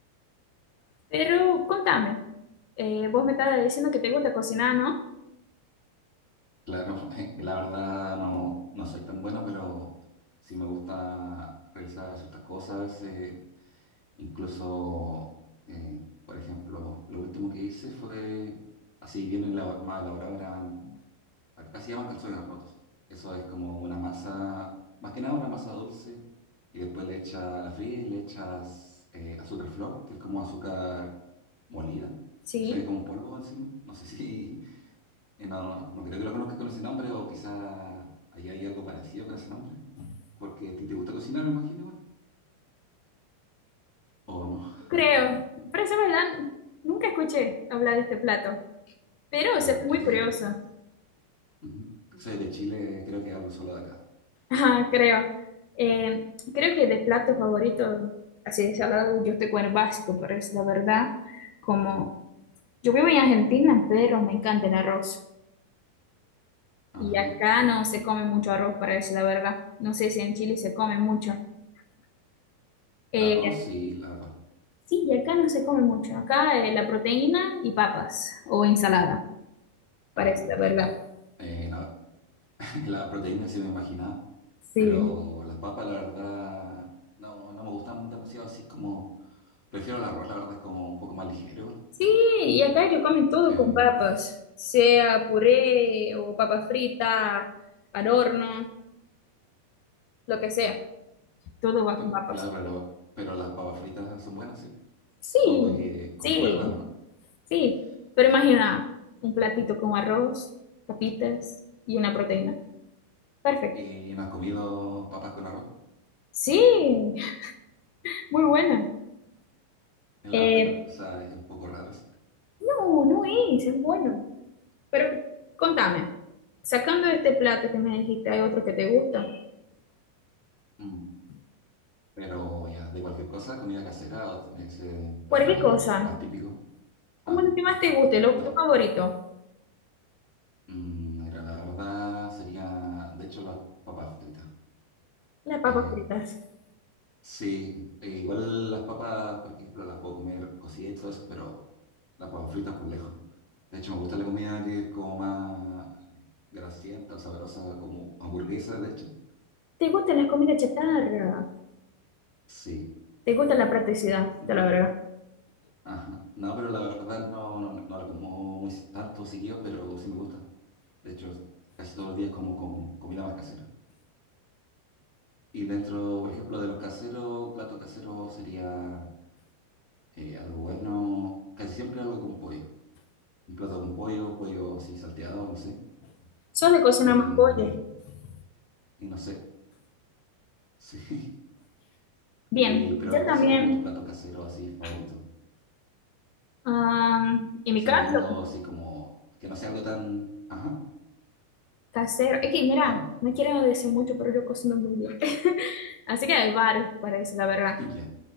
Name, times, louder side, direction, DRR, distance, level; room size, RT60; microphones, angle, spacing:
voice 1, 1.1-2.2 2.8-5.0 32.5-32.8 40.0-40.1 44.9-45.5 45.7-46.5 46.8-48.6 49.3-50.5 54.5-55.3 55.8-58.1 58.5-62.1 62.8-65.2 67.0-71.4 73.1-73.5 74.9-79.2 80.2-81.0 84.8-85.2 92.0-97.5 97.9-98.7 100.3-100.8 101.6-102.4 105.2-105.9 106.2-106.7 107.5-107.8 108.2-108.9 109.2-110.5 110.9-111.5 111.9-112.6 113.4-113.8 116.4-117.5 118.0-118.9 120.3-120.7 122.6-124.2 124.9-125.2 125.6-126.1 126.7-129.4 135.3-136.1 137.3-139.2 145.5-146.3 159.8-161.5 163.3-164.9 186.6-187.8 192.5-193.8 194.8-194.9 196.7-198.2 201.9-207.8, left 7 dB, 80° left, 7 dB, 2.5 m, -23 dB
voice 2, 6.7-9.9 10.4-13.3 13.7-13.8 14.2-15.3 15.7-16.0 16.3-18.5 19.0-20.7 21.6-22.7 23.1-24.7 25.0-26.2 26.7-31.1 31.7-32.1 32.6-34.9 35.4-39.8 40.4-41.9 44.3-45.0 49.6-50.2 51.6-54.0 66.9-67.3 73.2-74.3 80.2-80.4 81.4-81.9 82.6-84.2 84.8-86.8 87.2-89.4 89.7-91.8 93.5-93.9 102.3-102.8 103.1-104.7 105.4-106.9 113.7-115.7 120.2-122.0 130.8-131.1 132.2-135.8 136.0-136.5 137.3-137.5 138.3-138.5 140.7-143.6 143.9-144.5 145.6-146.0 147.2-151.6 152.2-153.1 153.7-155.9 156.1-156.3 156.5-159.1 162.5-162.8 164.4-164.6 165.8-170.4 171.0-171.4 171.8-173.6 175.5-179.1 180.2-182.7 183.5-185.8 187.0-187.7 189.0-189.4 190.8-191.3 192.5-195.2 197.8-199.1 199.4-200.8 202.8-203.0 207.8-208.0, left 1 dB, 40° left, 0 dB, 1.0 m, -35 dB
9.6 x 8.7 x 5.9 m, 0.84 s
omnidirectional pair, 4.8 m